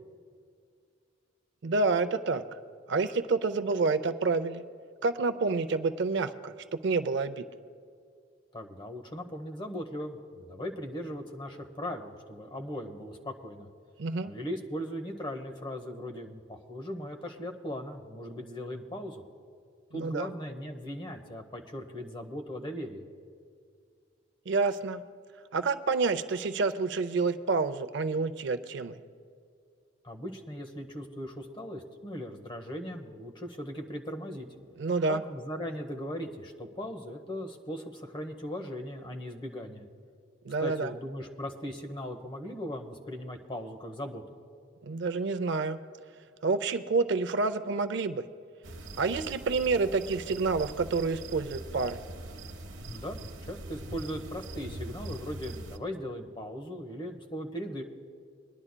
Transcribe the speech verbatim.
Да, это так. А если кто-то забывает о правиле, как напомнить об этом мягко, чтобы не было обид? Тогда лучше напомнить заботливо. Давай придерживаться наших правил, чтобы обоим было спокойно. Ну Мгм. или используй нейтральные фразы вроде «Похоже, мы отошли от плана. Может быть, сделаем паузу?» Тут Ну да. главное не обвинять, а подчеркивать заботу о доверии. Ясно. А как понять, что сейчас лучше сделать паузу, а не уйти от темы? Обычно, если чувствуешь усталость, ну или раздражение, лучше все-таки притормозить. Ну да. Так заранее договоритесь, что пауза– это способ сохранить уважение, а не избегание. Кстати, Да-да-да. думаешь, простые сигналы помогли бы вам воспринимать паузу как заботу? Даже не знаю. А общий код или фраза помогли бы. А есть ли примеры таких сигналов, которые используют пары? Да, часто используют простые сигналы вроде «давай сделаем паузу» или слово «передышка».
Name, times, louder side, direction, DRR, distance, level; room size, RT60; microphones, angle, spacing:
voice 1, 1.6-2.4 2.9-4.6 5.0-6.5 6.8-7.4 14.0-14.3 19.9-20.3 24.5-25.0 25.5-29.0 34.8-35.2 40.5-40.9 44.8-45.8 46.4-48.2 49.0-52.0, right 4 dB, 60° right, 11 dB, 0.5 m, -28 dB
voice 2, 8.5-13.7 14.3-19.2 19.9-23.0 30.0-34.7 35.1-39.9 40.6-44.2 52.9-53.2 53.5-57.8, equal, 25° left, 4 dB, 0.9 m, -38 dB
sound 1, 48.6-55.8, right 2 dB, 80° right, 0.9 m, -42 dB
23.0 x 11.0 x 2.2 m, 2.2 s
head